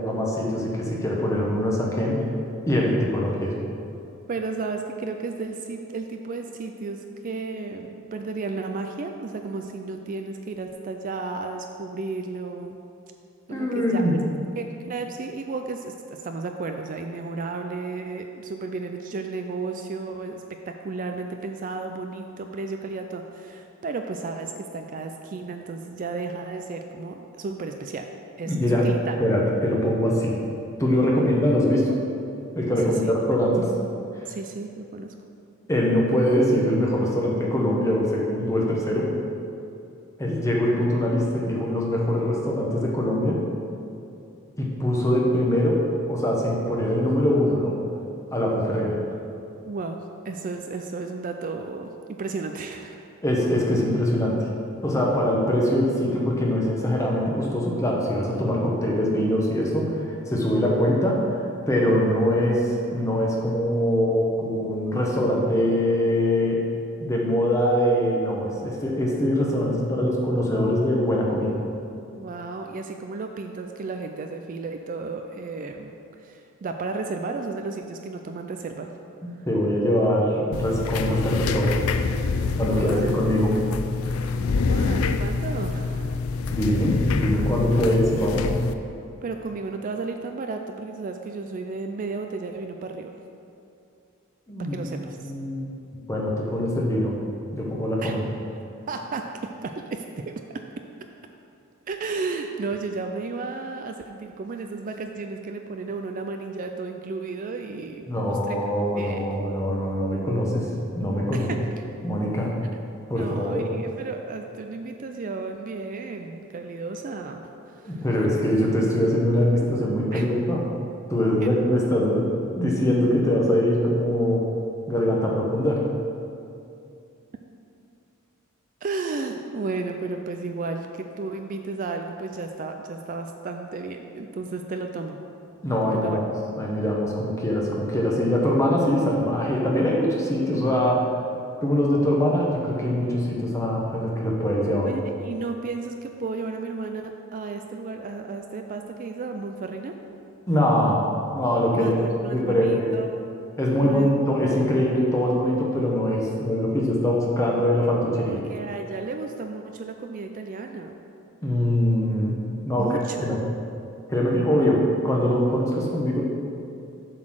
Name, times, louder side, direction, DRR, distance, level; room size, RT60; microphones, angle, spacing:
voice 1, 0.0-2.2 2.7-3.5 13.5-14.2 28.5-28.9 29.2-30.4 30.8-32.0 32.5-33.7 35.7-39.1 40.2-43.4 44.6-47.8 48.3-49.0 53.2-54.4 54.8-59.9 60.3-66.6 67.0-71.6 79.5-81.8 82.6-83.5 86.5-88.5 94.5-94.7 95.2-95.6 96.1-97.1 97.5-98.3 108.1-110.7 110.9-111.5 112.0-112.5 113.1-113.6 117.8-120.6 121.1-124.5 124.9-125.8 135.6-141.1 141.6-144.9 150.5-151.0 151.3-152.0 152.3-152.9 153.6-158.4 161.4-163.4 164.1-166.2, equal, 15° left, -2 dB, 1.0 m, -23 dB
voice 2, 4.3-12.8 13.5-14.1 14.6-28.1 28.4-29.2 33.0-33.1 34.3-35.1 49.6-50.0 50.2-53.0 72.1-78.9 79.3-79.5 82.4-83.1 84.0-86.2 89.2-93.1 94.6-95.2 98.0-98.1 98.9-100.6 101.9-108.6 109.0-109.3 111.3-111.6 113.2-117.4 117.7-118.0 120.1-120.3 121.4-121.5 128.8-135.2 135.9-136.2 144.7-150.0 151.7-153.3 153.8-154.1 158.3-160.9 162.8-163.3, right 3 dB, 40° right, 5 dB, 0.3 m, -33 dB
Office chair rolling, 80.5-88.7, left 4 dB, 90° left, 0.4 m, -26 dB
7.5 x 4.0 x 6.2 m, 2.6 s
head